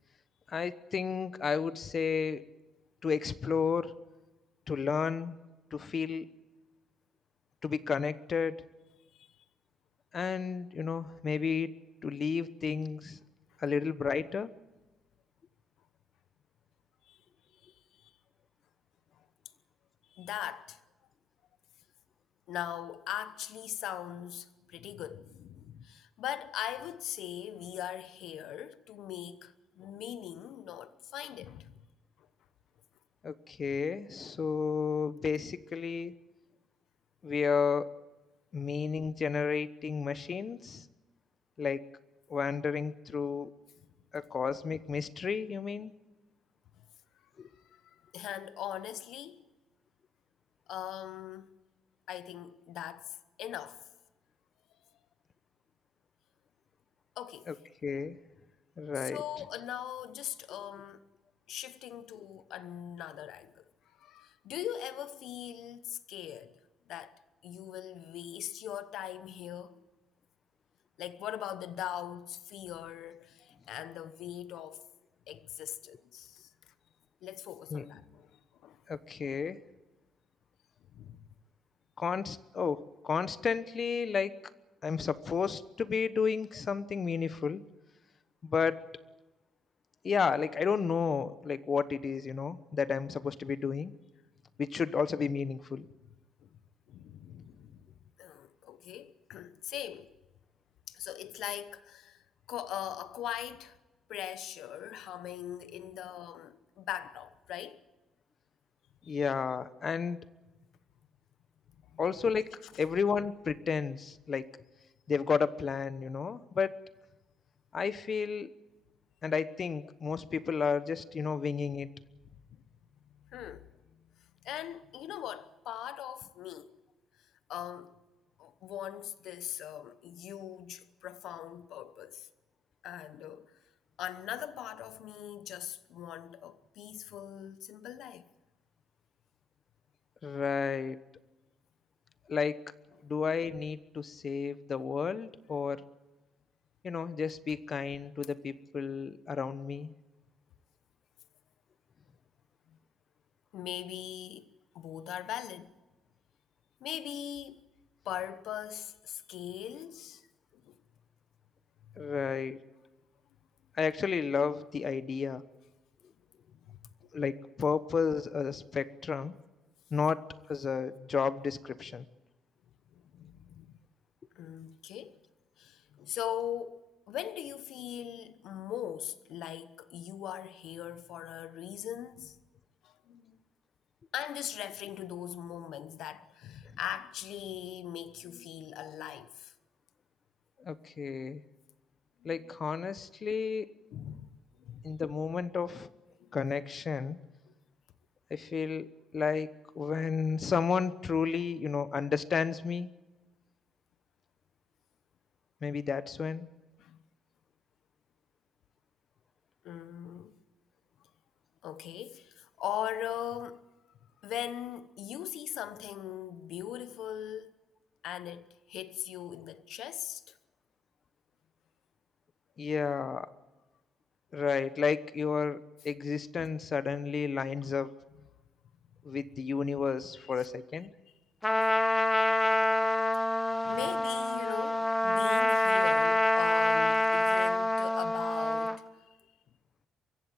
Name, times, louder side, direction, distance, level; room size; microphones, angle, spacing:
voice 1, 0.5-2.5 3.0-4.0 4.7-5.3 5.7-6.3 7.6-8.6 10.1-13.2 13.6-14.5 33.2-36.1 37.2-38.0 38.5-40.9 41.6-41.9 42.3-43.5 44.1-45.9 47.4-47.5 57.5-57.6 57.8-58.2 58.8-59.2 77.7-77.8 78.9-79.6 82.0-84.5 84.8-87.6 88.4-88.8 90.0-93.9 94.6-95.9 109.1-110.2 112.0-112.5 112.8-114.5 115.1-116.9 117.7-118.5 119.2-121.9 140.2-141.0 142.3-142.7 143.0-145.9 146.8-149.9 162.0-162.6 163.7-165.4 167.1-169.3 169.9-172.0 186.6-186.8 190.6-191.4 192.2-193.7 194.8-195.9 196.3-197.2 198.3-199.5 199.7-202.9 205.6-206.5 222.6-223.3 224.3-227.9 229.0-230.9, left 6 dB, 45° left, 1.1 m, -32 dB
voice 2, 17.6-18.1 20.1-20.8 22.5-31.8 38.5-38.7 46.8-46.9 47.7-49.4 50.7-51.5 52.1-53.8 57.2-57.5 58.9-61.0 61.5-63.6 64.0-66.5 66.9-69.9 71.0-74.8 75.3-76.5 77.2-78.8 80.9-81.3 96.4-96.5 96.9-97.9 98.2-100.1 100.9-102.2 102.5-103.8 104.1-107.8 109.0-109.3 111.9-112.0 112.6-112.7 122.5-122.6 123.3-123.7 124.2-126.7 127.5-127.9 128.4-132.3 132.8-133.5 134.0-138.3 153.5-154.5 154.7-155.7 156.8-157.6 158.0-160.2 160.5-160.8 161.9-162.1 166.5-166.8 172.9-173.8 174.3-175.2 175.6-176.8 177.1-182.4 182.8-183.4 184.1-189.5 192.2-192.3 193.9-194.3 194.6-195.0 196.2-196.4 206.8-207.0 209.6-210.3 211.6-213.6 214.2-217.5 218.0-220.4 230.2-230.4 231.0-231.1 231.6-231.7 232.8-232.9 233.2-233.3 233.6-239.2, left 11 dB, 85° left, 1.0 m, -41 dB
Trumpet, 231.4-238.8, left 1 dB, 10° left, 1.3 m, -27 dB
24.0 x 15.5 x 9.1 m
cardioid pair, 90°, 0 cm